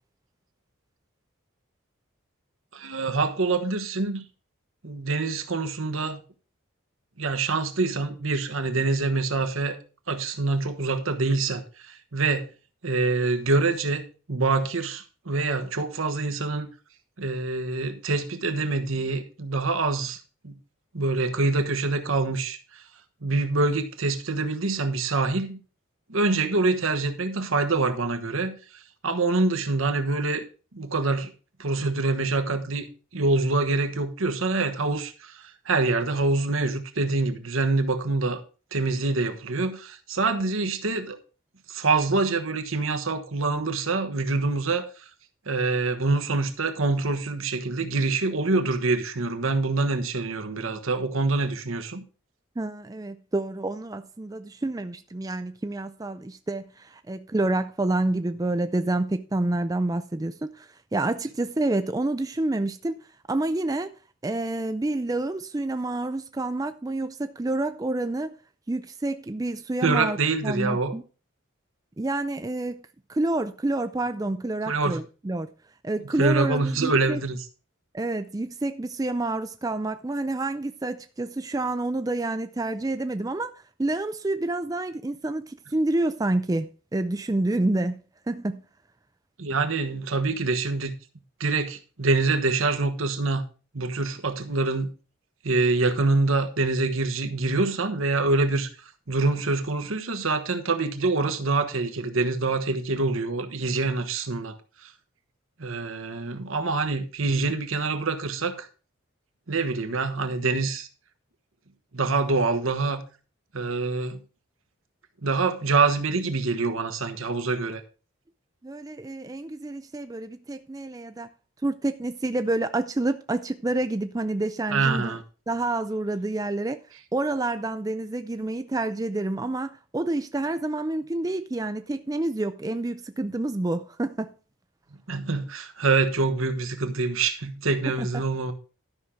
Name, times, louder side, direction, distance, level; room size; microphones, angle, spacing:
voice 1, 2.7-4.2 4.8-6.2 7.2-9.8 10.1-12.5 12.8-14.0 14.3-16.7 17.2-20.2 20.4-20.6 20.9-22.8 23.2-25.6 26.1-30.4 30.7-31.3 31.6-32.9 33.1-38.4 38.7-41.2 41.7-45.1 45.5-52.0 69.8-70.9 74.7-75.0 76.2-77.4 89.4-90.9 91.4-93.4 93.7-94.9 95.4-98.7 99.1-104.6 104.8-104.9 105.6-108.7 109.5-110.9 111.9-113.0 113.5-114.2 115.2-117.8 124.7-125.2 135.1-138.5, right 3 dB, 80° right, 1.3 m, -25 dB
voice 2, 52.6-63.0 63.3-63.9 64.2-68.3 68.7-70.2 70.4-71.0 72.0-72.8 73.1-75.5 75.8-77.2 77.9-88.0 88.3-88.6 118.6-121.3 121.6-125.1 125.5-126.8 127.1-134.3 138.0-138.2, right 2 dB, 15° right, 0.4 m, -28 dB
12.5 x 5.9 x 4.9 m
head